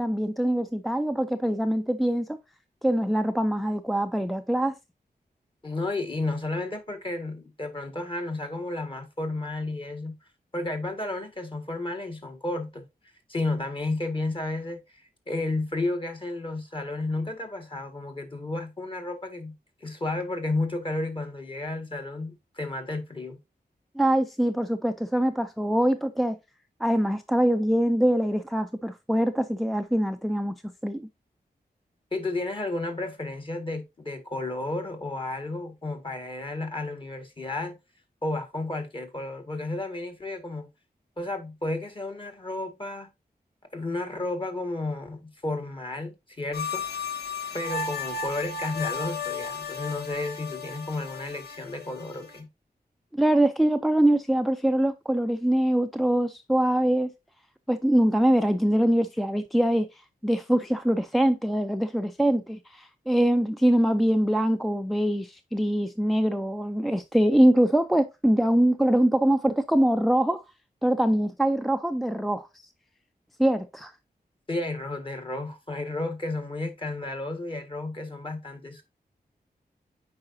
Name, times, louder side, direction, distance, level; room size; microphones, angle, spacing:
voice 1, 0.0-2.4 2.8-4.7 24.0-26.4 26.8-30.5 30.8-31.1 53.1-57.1 57.7-70.4 70.8-72.5 73.4-73.9, right 1 dB, ahead, 0.4 m, -23 dB
voice 2, 5.6-10.1 10.5-12.8 13.3-19.5 19.8-23.4 32.1-37.8 38.2-40.7 41.2-43.1 43.7-46.8 47.5-52.5 74.5-78.8, left 2 dB, 30° left, 1.7 m, -32 dB
sound 1, 46.5-52.4, left 5 dB, 80° left, 1.4 m, -34 dB
8.6 x 4.8 x 2.6 m
wide cardioid pair, 105°, 16 cm